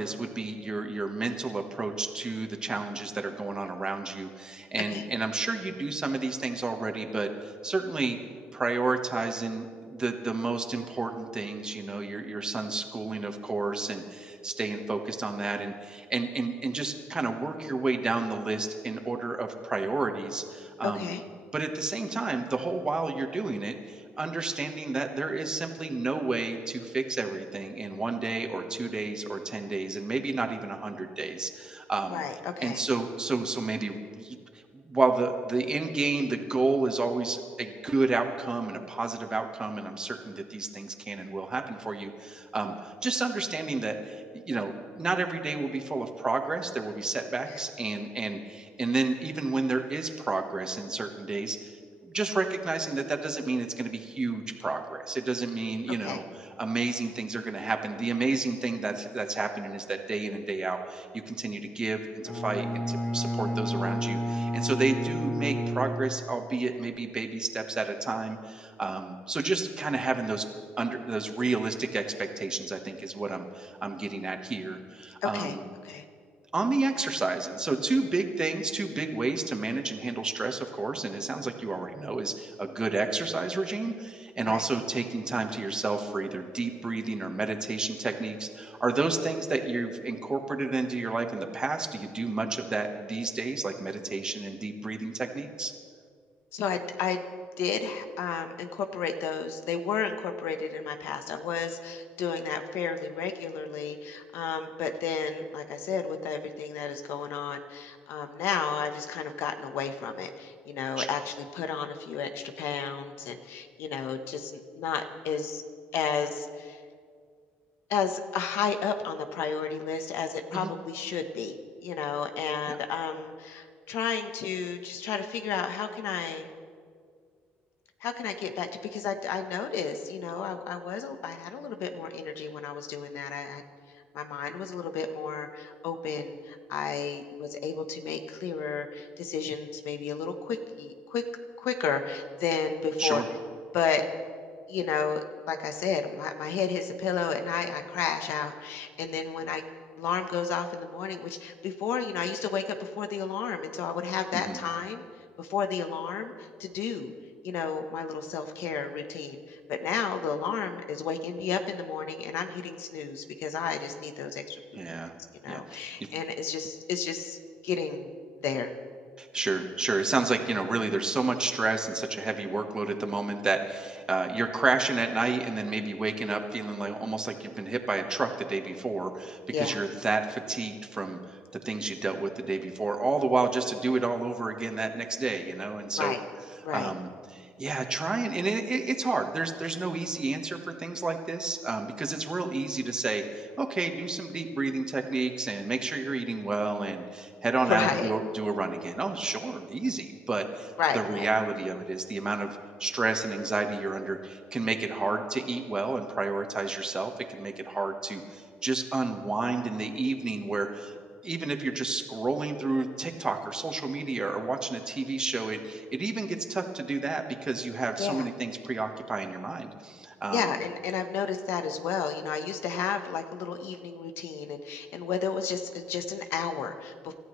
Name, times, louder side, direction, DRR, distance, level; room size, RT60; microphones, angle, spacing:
voice 1, 0.0-8.2 8.5-21.1 21.5-32.2 32.6-51.7 52.0-70.5 70.8-75.6 76.5-95.7 111.0-111.2 120.5-120.7 122.7-122.8 143.0-143.2 154.3-154.6 164.7-165.1 165.5-165.9 169.2-181.4 181.6-186.1 186.7-210.9 211.2-220.5, right 3 dB, 20° right, 4 dB, 1.3 m, -31 dB
voice 2, 20.8-21.2 32.1-32.8 47.5-47.6 56.0-56.2 75.2-75.6 75.8-76.0 84.5-84.6 96.5-97.2 97.6-115.6 115.9-116.8 117.9-121.5 121.8-126.5 128.0-133.6 134.1-141.2 141.6-143.2 143.7-144.0 144.7-149.6 150.0-155.0 155.4-157.1 157.4-164.8 165.4-167.4 167.6-168.1 168.4-168.7 179.5-179.8 186.0-186.2 186.6-186.9 197.7-198.1 200.8-201.3 218.0-218.3 220.3-227.1, left 6 dB, 80° left, 8 dB, 1.1 m, -32 dB
Bowed string instrument, 62.2-66.4, equal, 30° left, 2.2 m, -31 dB
28.0 x 14.0 x 3.2 m, 2.1 s
cardioid pair, 140°, 4 cm